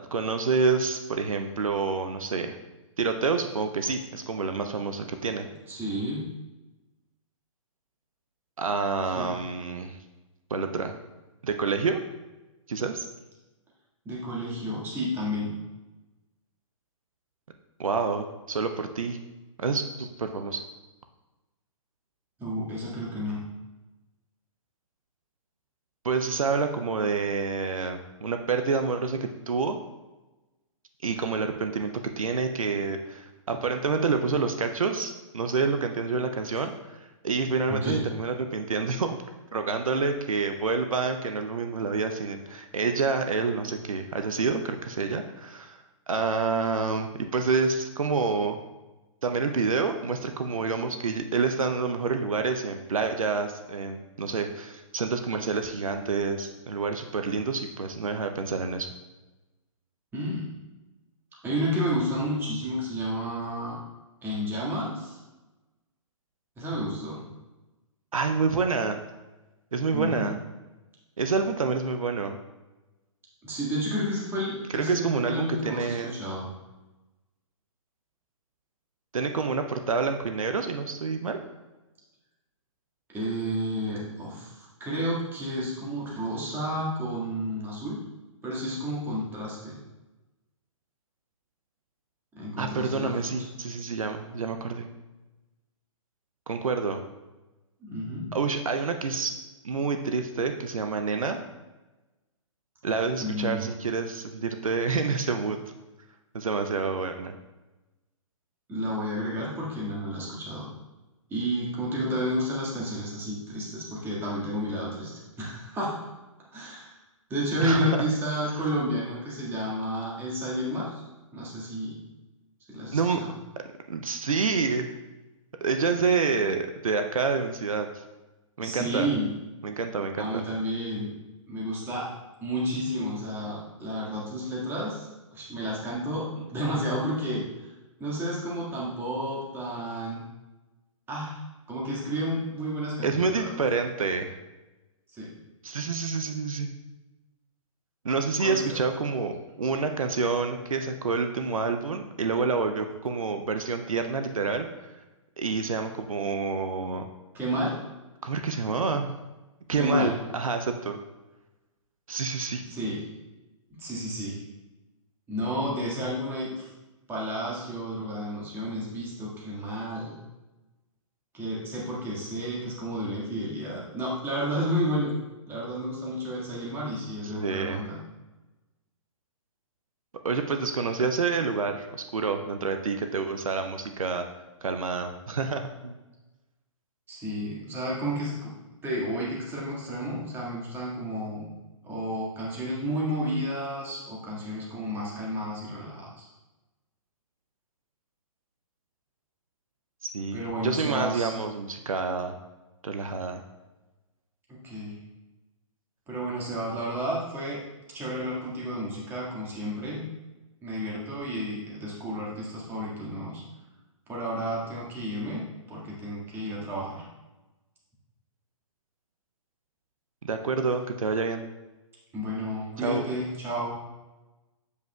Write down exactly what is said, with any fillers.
¿Conoces, por ejemplo, no sé, tiroteo? Supongo que sí, es como la más famosa que tienen. Am, ¿Cuál otra? ¿De colegio? Quizás. de colegio, sí, también. Wow, solo por ti. Es súper famoso. Uh, esa creo que no. Pues se habla como de una pérdida amorosa que tuvo y como el arrepentimiento que tiene, que aparentemente le puso los cachos, no sé lo que entiendo yo en la canción, y Ok. finalmente se termina arrepintiendo, rogándole que vuelvan, que no es lo mismo la vida sin ella, él, no sé qué haya sido, creo que es ella. Ah, y pues es como también el video muestra como, digamos, que él está en los mejores lugares, en playas, en, no sé, centros comerciales gigantes, en lugares súper lindos y pues no deja de pensar en eso. Mm. Hay una que me gusta muchísimo que se llama En Llamas. Esa me gustó. Ay, muy buena, es muy Ujú. buena. Ese álbum también es muy bueno. Sí, de hecho creo que ese fue el, Creo que es ese como un fue álbum que el que más he tiene, escuchado. tiene como una portada blanco y negro, si no estoy mal. Eh, uf, creo que es como rosa con azul, pero sí es como contraste, en Ah, contraste la perdóname, foto. sí, sí, sí, sí, ya, ya me acordé. Concuerdo. Ujú. Ush, hay una que es muy triste que se llama Nena. La debes escuchar si No, quieres sentirte en ese mood. Es demasiado buena. la voy a agregar porque no, no la he escuchado. Y como te digo, también me gustan las canciones así tristes porque también tengo mi lado triste. De hecho, hay un artista colombiano que se llama Elsa y el Mar. No sé si, si la has No, escuchado. sí, ella es de, de acá, de mi ciudad. Me encanta, Sí, me encanta, me a mí encanta. también. Me gusta muchísimo. O sea, la verdad, sus letras, ush, me las canto demasiado porque, no sé, es como tan pop, tan... Ah, como que escribe muy buenas Es muy canciones, la verdad. diferente. Sí. Sí, sí, sí, sí, sí, sí, sí. No sé si he Otra. escuchado como una canción que sacó el último álbum y luego la volvió como versión tierna, literal, y se llama como... ¿Qué mal? ¿Cómo era que se llamaba? Qué ¿Qué mal. mal? Ajá, exacto. Sí, sí, sí. Sí, sí, sí, sí. No, de ese álbum hay pf, Palacio, Droga de Emociones, Visto, Qué mal, que sé porque sé que es como de una infidelidad. No, la verdad es muy bueno. La verdad me gusta mucho Elsa y el Mar y sí es de Sí. Bucaramanga. Oye, pues desconocí ese lugar oscuro dentro de ti que te gusta la música calmada. Sí, o sea, como que es co- te voy de extremo a extremo, o sea, me gustan como o canciones muy movidas o canciones como más calmadas y relajadas. Pero Sí, bueno, yo soy más, Sebas, digamos, música relajada. ok. Pero bueno, Sebas, la verdad fue chévere hablar contigo de música, como siempre. Me divierto y descubro artistas favoritos nuevos. Por ahora tengo que irme porque tengo que ir a trabajar. De acuerdo, que te vaya bien. Bueno, Chao. cuídate, chao.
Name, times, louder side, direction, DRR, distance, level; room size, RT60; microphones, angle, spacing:
voice 1, 0.1-2.6 3.0-5.5 8.6-10.0 10.5-11.0 11.4-12.0 12.7-13.1 17.8-19.2 19.6-20.7 26.0-29.8 31.0-39.2 39.5-45.8 46.1-48.6 49.2-58.9 68.1-69.0 69.7-70.4 71.2-72.4 74.7-76.2 79.1-81.4 92.6-94.9 96.5-97.0 98.3-101.4 102.8-105.6 106.3-107.3 117.6-118.0 122.9-123.2 123.9-124.9 125.6-128.0 128.6-129.1 129.6-130.4 143.0-144.4 145.6-146.7 148.0-154.7 155.4-157.1 158.2-159.1 159.7-161.0 162.1-162.6 177.2-177.8 180.2-184.3 184.6-185.9 200.0-202.4 202.8-203.4 220.2-221.4 222.8-223.1, right 4 dB, 80° right, 6 dB, 0.6 m, -28 dB
voice 2, 5.7-6.3 9.1-9.3 14.1-15.6 22.4-23.4 37.7-38.0 60.1-60.4 61.4-63.8 64.2-65.2 66.6-67.2 69.9-70.3 73.4-76.5 83.1-88.0 88.4-89.8 92.3-93.1 97.8-98.3 103.2-103.7 108.7-110.7 111.3-116.0 116.5-117.0 117.3-120.9 121.3-122.0 122.7-123.3 128.6-129.3 130.2-131.1 131.5-132.1 132.4-137.7 138.0-140.2 141.1-141.4 141.7-143.6 145.1-145.3 148.4-148.6 157.3-157.8 159.7-160.1 162.6-163.0 163.8-164.4 165.3-166.7 167.1-170.1 171.3-175.1 175.5-178.0 187.1-188.5 188.8-191.5 191.8-196.3 200.3-201.3 204.5-205.0 206.1-207.6 207.9-210.1 210.6-213.4 214.1-215.4 215.7-217.0 222.1-223.8, equal, 15° right, -5 dB, 1.8 m, -31 dB
8.1 x 6.8 x 2.3 m, 1.1 s
figure-of-eight pair, 125°, 17 cm